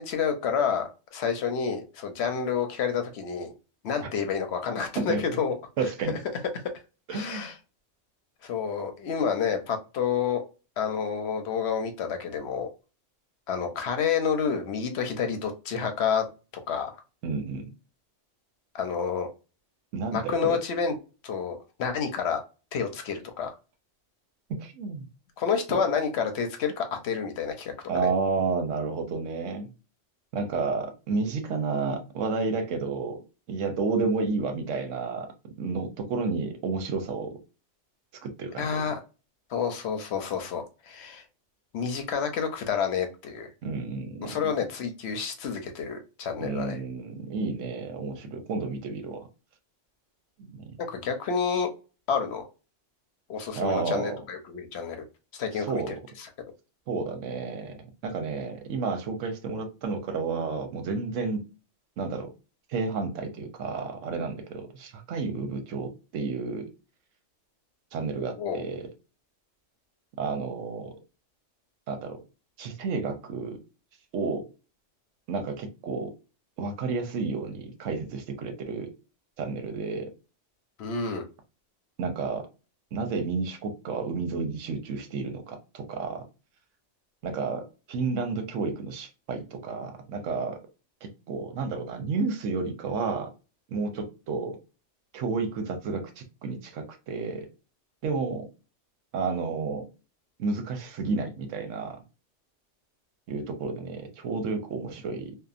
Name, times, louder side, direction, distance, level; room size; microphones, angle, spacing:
voice 1, 0.0-3.5 3.8-5.5 7.1-7.6 8.4-10.4 10.8-12.7 13.5-16.3 16.7-16.9 18.7-19.3 20.1-20.9 21.2-22.4 22.7-23.5 25.4-28.1 38.6-39.0 39.5-41.2 41.7-43.5 44.2-46.8 50.9-51.7 52.1-52.5 53.3-55.0 55.3-55.8 56.2-56.3 68.4-68.6 80.8-81.3, left 6 dB, 65° left, 0.8 m, -29 dB
voice 2, 5.8-6.1 7.1-7.5 17.2-17.7 19.9-20.6 24.5-25.0 25.7-25.8 27.9-29.7 30.3-33.2 33.5-35.3 35.6-37.4 38.2-38.8 43.6-44.5 46.4-49.3 50.4-50.8 53.5-54.2 55.6-56.0 56.9-61.4 62.0-62.3 62.7-66.7 67.9-68.9 70.2-70.9 71.9-72.2 72.6-73.6 74.1-74.4 75.3-76.1 76.6-78.9 79.4-80.1 82.0-82.5 82.9-86.3 87.2-90.6 91.0-93.3 93.7-94.6 95.1-97.5 98.0-98.5 99.1-99.9 100.4-102.0 103.3-105.4, right 4 dB, 80° right, 1.0 m, -31 dB
2.8 x 2.2 x 2.4 m
omnidirectional pair, 1.3 m